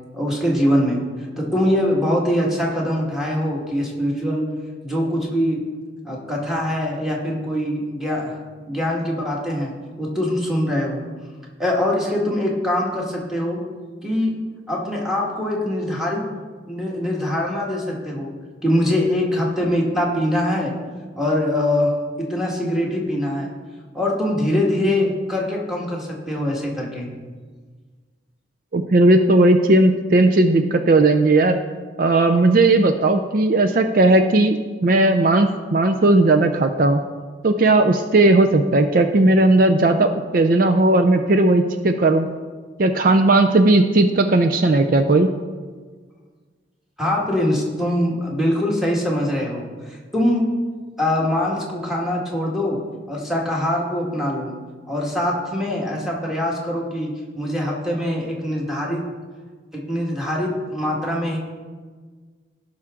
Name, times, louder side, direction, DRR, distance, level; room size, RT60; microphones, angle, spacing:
voice 1, 0.1-1.0 1.4-4.5 4.8-5.6 6.0-8.3 8.7-11.1 11.6-13.6 14.0-14.4 14.7-16.2 16.7-18.3 18.6-20.7 21.2-23.5 23.9-27.1 47.0-50.5 51.0-54.6 54.9-59.0 59.7-61.4, left 1 dB, ahead, -3 dB, 1.7 m, -23 dB
voice 2, 28.7-31.6 32.0-37.0 37.4-42.3 42.8-45.3, right 2 dB, 50° right, 6 dB, 0.5 m, -16 dB
16.5 x 5.9 x 3.7 m, 1.5 s
head